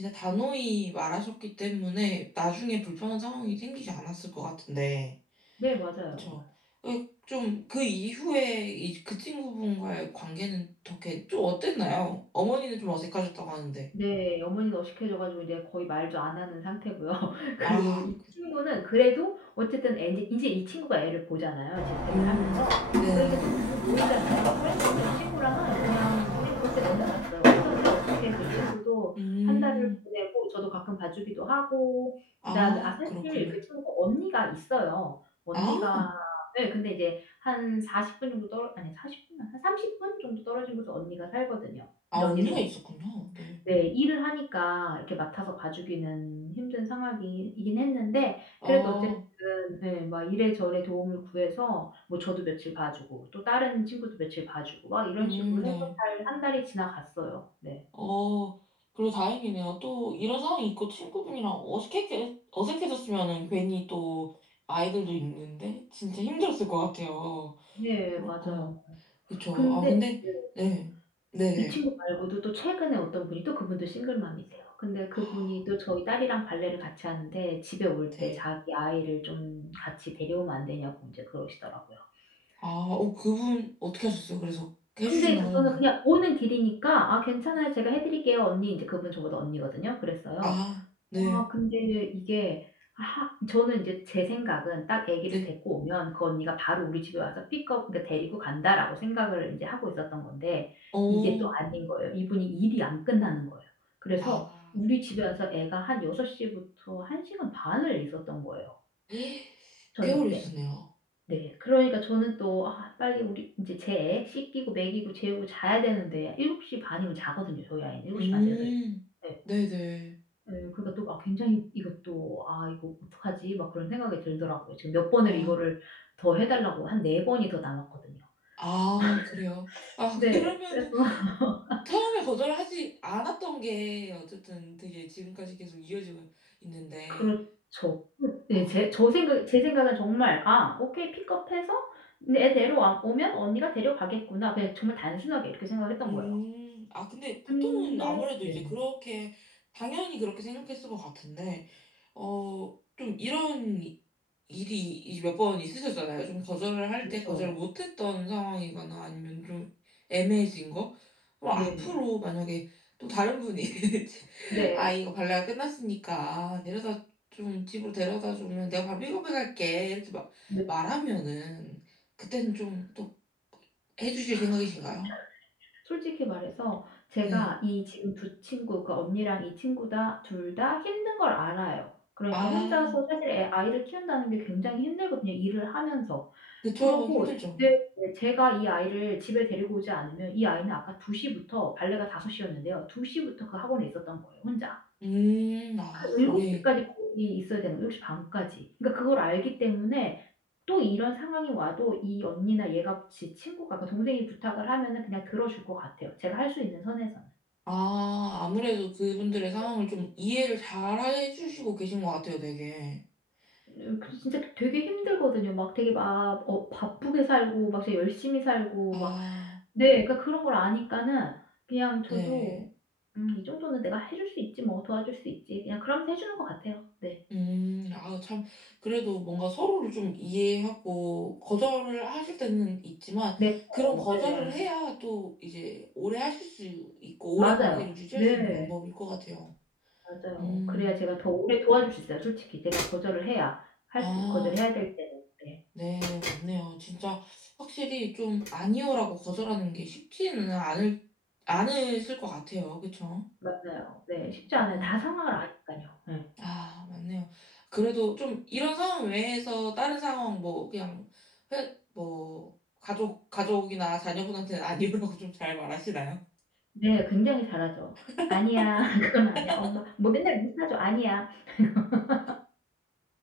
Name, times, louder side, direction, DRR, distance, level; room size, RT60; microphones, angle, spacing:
voice 1, 0.0-5.1 6.2-6.4 6.8-7.0 7.3-13.9 17.6-18.0 22.1-22.6 23.0-23.5 29.2-30.0 32.4-33.5 35.5-36.0 42.1-43.6 48.6-49.2 55.2-55.9 58.0-58.5 58.9-64.3 64.7-67.8 68.2-68.7 69.4-70.2 70.6-70.9 71.3-71.8 75.2-75.4 78.2-78.4 82.6-84.7 85.0-85.8 90.4-90.8 91.1-91.4 95.3-95.4 100.9-101.5 104.2-104.4 109.1-109.5 110.0-110.8 118.1-119.0 119.4-120.1 125.2-125.5 128.6-129.6 130.0-131.2 131.9-136.2 136.6-137.3 146.0-147.3 147.6-149.5 149.7-151.8 152.1-152.7 153.0-153.9 154.5-159.6 160.1-160.9 161.4-162.6 163.0-166.9 167.3-171.8 172.2-173.0 174.0-175.1 177.2-177.5 182.3-182.9 186.6-187.6 195.0-196.6 207.7-213.0 218.9-219.6 222.1-222.6 227.3-233.3 233.7-239.5 240.4-241.0 244.0-244.6 245.7-247.3 247.7-251.0 251.5-253.2 254.7-255.0 256.4-261.0 261.5-261.7 261.9-262.5 262.8-266.2 268.2-268.3, left 1 dB, 5° left, -5 dB, 1.1 m, -32 dB
voice 2, 5.6-6.4 13.9-22.8 23.2-29.1 29.5-32.1 32.5-35.2 35.5-41.8 42.1-42.6 43.7-49.1 49.4-55.7 56.0-57.8 67.8-68.8 69.5-70.5 71.6-81.8 85.1-90.6 91.1-92.7 93.0-103.6 104.0-104.5 104.7-108.7 109.9-110.2 111.3-118.7 119.2-119.4 120.5-122.9 123.2-128.1 129.0-129.2 129.7-131.9 137.1-137.5 137.7-137.9 138.2-146.4 147.5-148.8 157.0-157.5 161.5-161.9 164.5-164.9 170.5-170.6 174.3-174.4 175.1-175.2 175.9-181.9 182.2-187.3 187.6-194.8 196.0-196.4 196.6-200.2 200.7-207.2 209.6-209.7 213.7-221.4 221.7-222.6 223.2-227.2 233.4-234.6 237.4-237.9 238.1-238.7 240.0-243.7 243.9-245.6 253.4-256.2 266.8-272.3, left 1 dB, 60° left, 0 dB, 0.6 m, -29 dB
sound 1, 21.7-28.7, equal, 40° right, 0.9 m, -28 dB
sound 2, 239.5-239.6 241.9-242.3 242.7-243.1 244.5-244.8 246.0-246.6 248.4-248.7, left 1 dB, 45° left, 1.1 m, -37 dB
2.4 x 2.2 x 2.6 m, 0.32 s
head